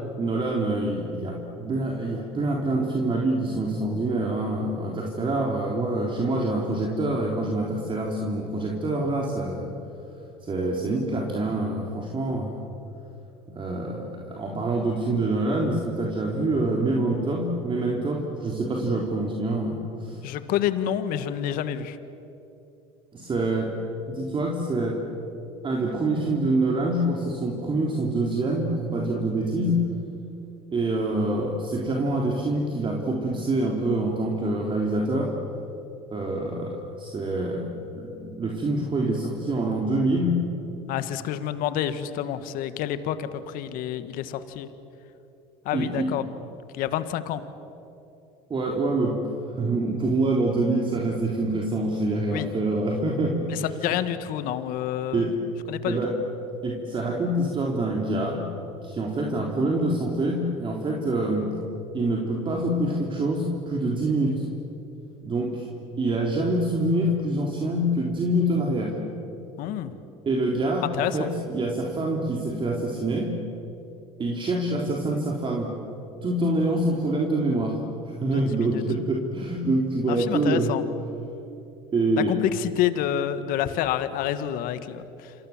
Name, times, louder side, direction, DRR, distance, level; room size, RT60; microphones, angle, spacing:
voice 1, 0.2-9.7 10.4-12.6 13.5-20.2 23.1-23.7 24.1-25.0 25.6-29.8 30.7-35.3 36.1-40.4 45.7-46.1 48.5-49.2 49.6-53.5 55.1-55.3 55.8-56.1 56.6-58.4 58.8-61.5 61.9-64.5 65.2-65.7 66.0-68.9 70.3-73.4 74.2-75.7 76.2-77.8 78.1-80.8 81.9-82.4, right 2 dB, 35° right, -1 dB, 3.9 m, -26 dB
voice 2, 20.2-22.0 40.9-44.7 45.7-46.3 46.7-47.4 52.3-52.5 53.5-55.3 55.7-56.0 69.6-69.9 70.8-71.3 78.3-78.8 80.1-80.8 82.2-85.3, left 11 dB, 65° left, 12 dB, 1.7 m, -28 dB
28.5 x 27.0 x 7.4 m, 2.9 s
supercardioid pair, 90°, 16 cm